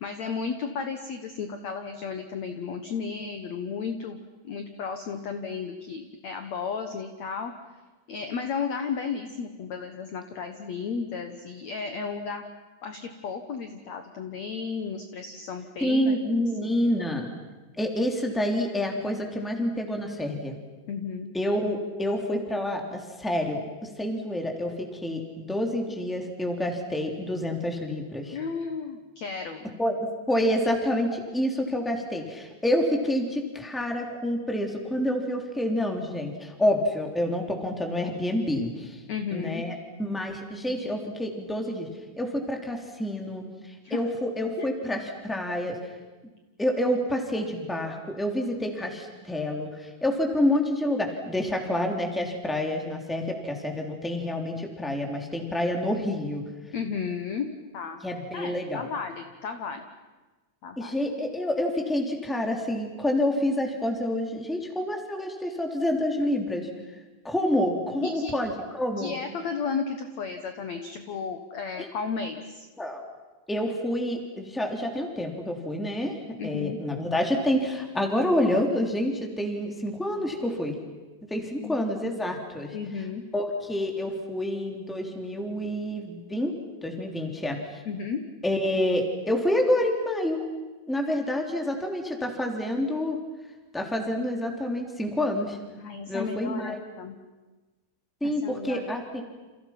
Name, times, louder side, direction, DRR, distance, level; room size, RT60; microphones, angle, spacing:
voice 1, 0.0-4.2 4.4-7.5 8.1-12.4 12.8-16.2 16.6-16.8 20.9-21.3 28.3-29.7 39.1-39.6 43.8-44.0 44.6-44.7 56.7-58.0 58.3-59.8 60.6-60.9 68.0-68.3 69.0-72.7 76.4-76.8 81.6-82.0 82.7-83.2 87.9-88.2 95.8-97.2 98.2-98.9, left 5 dB, 60° left, 6 dB, 2.0 m, -34 dB
voice 2, 15.8-17.3 17.8-20.5 21.3-28.4 29.8-39.0 39.3-41.9 42.2-45.8 46.6-56.4 58.0-58.9 60.8-66.7 67.2-69.1 72.8-73.0 73.5-76.2 76.4-80.8 81.3-82.8 83.3-86.5 86.8-87.8 88.4-90.4 90.9-93.2 93.7-95.6 96.1-96.8 98.2-99.2, left 1 dB, ahead, 2 dB, 2.7 m, -28 dB
30.0 x 29.0 x 6.0 m, 1.2 s
omnidirectional pair, 4.6 m